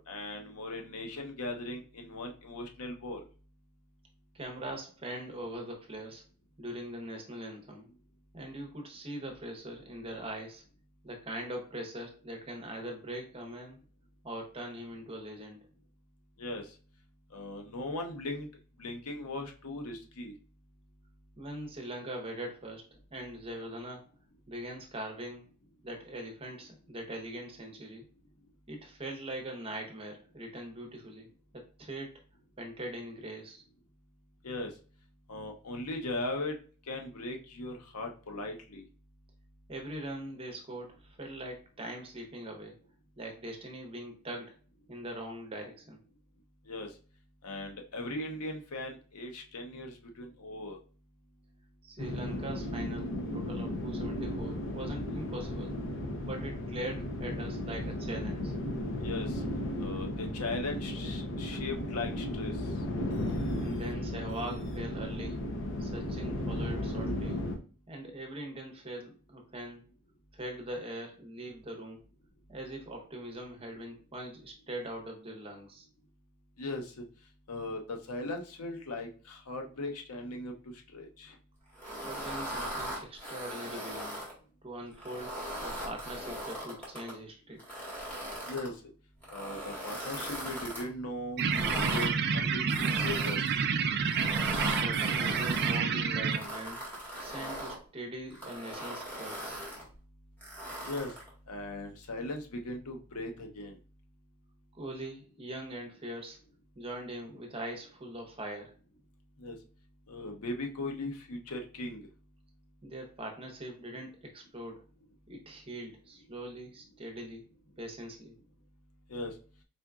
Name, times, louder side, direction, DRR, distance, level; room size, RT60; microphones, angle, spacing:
voice 1, 0.0-3.2 16.4-16.6 17.3-18.5 18.8-20.3 34.4-34.7 35.3-36.6 36.9-38.8 46.7-46.9 47.4-50.8 59.0-59.4 59.8-62.5 76.6-77.0 77.5-80.5 80.9-81.3 88.5-88.7 89.3-93.4 100.8-101.1 101.5-103.8 109.4-109.6 110.1-112.0 119.1-119.3, left 2 dB, 90° left, 3 dB, 0.8 m, -38 dB
voice 2, 4.3-6.2 6.6-7.9 8.3-10.6 11.0-13.8 14.2-15.7 21.4-24.1 24.5-25.4 25.8-28.0 28.7-31.3 31.5-32.1 32.6-33.6 39.7-42.8 43.2-44.6 44.9-46.0 51.8-55.7 56.2-58.5 63.6-65.4 65.8-67.4 67.9-69.8 70.3-72.0 72.5-75.9 82.0-84.2 84.6-85.4 85.6-87.6 94.8-96.8 97.2-99.6 104.7-106.4 106.8-108.7 112.8-114.8 115.3-117.4 117.8-118.3, right 1 dB, 25° right, 2 dB, 0.8 m, -42 dB
sound 1, 52.0-67.6, left 1 dB, 55° left, 0.6 m, -35 dB
sound 2, 81.8-84.3 84.9-87.1 87.6-88.7 89.2-90.8 91.4-92.1 92.7-93.5 94.1-95.8 96.3-97.8 98.3-99.8 100.4-101.3, equal, 10° left, 1.5 m, -39 dB
sound 3, 91.4-96.4, right 6 dB, 45° right, 0.4 m, -29 dB
4.2 x 3.7 x 2.3 m, 0.39 s
head